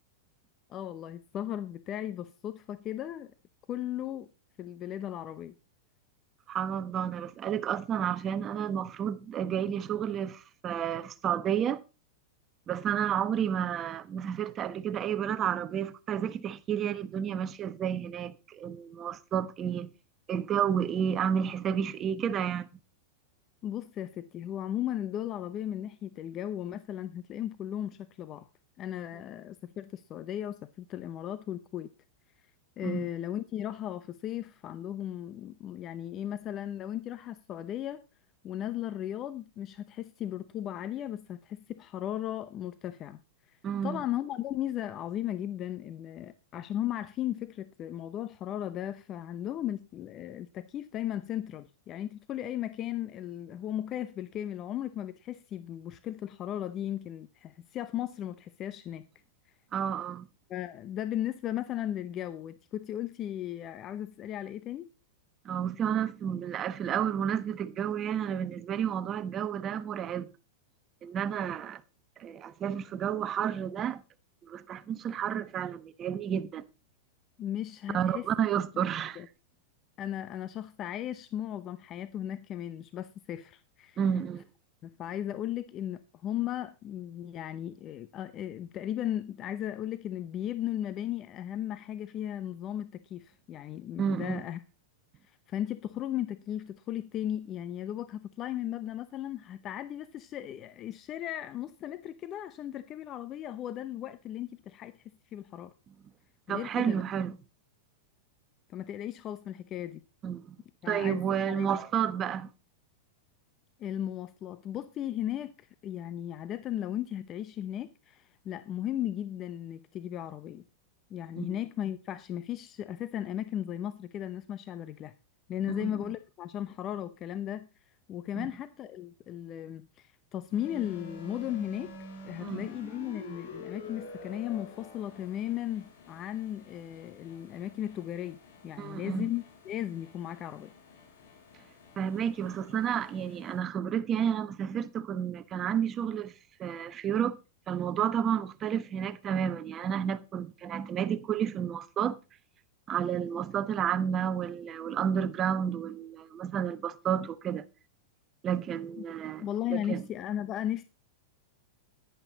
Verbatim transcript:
اه والله السهر بتاعي بالصدفة كده كله في البلاد العربية. سبحان الله، انا بسألك اصلا عشان انا المفروض جايلي شغل في في السعودية، بس انا عمري ما ما سافرت قبل كده اي بلد عربية، فكنت عايزاكي تحكي لي يعني الدنيا ماشية ازاي هناك، المواصلات ايه، الجو ايه، اعمل حسابي في ايه كده يعني. بص يا ستي، هو عموما الدول العربية من ناحية الجو مثلا هتلاقيهم كلهم شكل بعض. أنا سافرت السعودية وسافرت الإمارات والكويت. مم. إيه لو انتي رايحة في صيف عندهم، يعني ايه مثلا لو انتي رايحة السعودية ونازلة الرياض مش هتحسي برطوبة عالية، بس هتحسي بحرارة مرتفعة. طبعا مم. هم عندهم ميزة عظيمة جدا ان عشان هم عارفين فكرة موضوع الحرارة ده، فعندهم ال- التكييف دايما سنترال. يعني انت بتدخلي اي مكان ال- هو مكيف بالكامل، عمرك ما بتحسي بمشكلة الحرارة دي. يمكن تحسيها في مصر ما بتحسيهاش هناك. اه اه. فده بالنسبة مثلا للجو. انت كنتي قلتي عاوزة تسألي على ايه تاني؟ اه بصي، انا في في الاول مناسبة الجو، يعني انا بالنسبة لي موضوع الجو ده مرعب، ان انا آه، اسافر في جو حر ده، ما بستحملش الحر فعلا، بيتعبني جدا. مش ربنا هتحسي يستر. بحاجة. انا انا شخص عايش معظم حياته هناك كمان، مش بس سافر. امم. فعايزه اقول لك ان هما يعني آه، آه، تقريبا عايزه اقول لك ان بيبنوا المباني اهم حاجه فيها نظام التكييف، يعني ده امم. اهم. فانتي بتخرجي من تكييف تدخلي التاني، يعني يا دوبك هتطلعي من مبنى مثلا هتعدي بس الش... الشارع نص متر كده عشان تركبي العربيه، هو ده الوقت اللي انتي بتلحقي تحسي فيه بالحراره. طب غير كده حلو لا. حلو. فما تقلقيش خالص من الحكايه دي. مم. عايز طيب تسالي على ايه؟ والمواصلات بقى؟ المواصلات بصي هناك يعني عادة لو انت هتعيشي هناك، لا مهم جدا انك تجيبي عربية. يعني مم. هناك ما ينفعش، ما فيش اساسا اماكن زي مصر كده الناس ماشية على رجلها، لان زي ما مم. بقولك عشان حرارة والكلام ده. وكمان مم. حتى ال- ال- تصميم المدن هناك هتلاقي دايما ان الاماكن السكنية منفصلة تماما عن آه، الاماكن التجارية. يعني مم. لازم لازم يكون معاك عربية. فهماكي، بس اصل انا يعني انا خبرتي، يعني انا لما سافرت كن كان عندي شغل في في يوروب، فالموضوع طبعا مختلف هناك تماما، يعني انا هناك كنت كان اعتمادي الكلي في المواصلات على المواصلات العامة وال- والأندر جراوند ومثلا الباصات وكده. لكن والله انا لكن نفسي، انا بقى نفسي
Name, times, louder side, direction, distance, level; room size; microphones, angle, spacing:
voice 1, 0.7-3.3 3.7-4.3 4.6-5.5 23.6-28.5 28.8-31.9 32.8-38.0 38.4-43.2 43.5-59.1 60.5-64.9 77.4-78.3 79.2-79.3 80.0-84.0 84.8-94.6 95.2-105.7 106.5-107.0 108.7-110.0 110.8-111.7 113.8-120.6 121.1-125.1 125.5-138.4 138.6-140.7 159.0-159.1 159.4-160.8, left 11 dB, 35° left, 0.7 m, -36 dB
voice 2, 6.5-11.8 12.7-19.9 20.3-22.7 32.8-33.1 43.6-44.0 59.7-60.3 65.4-70.3 71.0-71.8 72.2-74.0 74.4-76.6 77.9-79.2 84.0-84.4 94.0-94.4 106.5-107.4 110.2-110.6 110.9-112.5 121.4-121.6 125.7-125.9 128.3-128.5 132.4-132.7 138.8-139.3 142.0-146.3 146.6-147.4 147.7-152.2 152.9-157.6 158.4-160.0, right 8 dB, 30° right, 1.0 m, -31 dB
sound 1, 130.5-143.6, left 2 dB, 65° left, 3.8 m, -48 dB
11.0 x 10.5 x 4.0 m
hypercardioid pair, 110°, 0 cm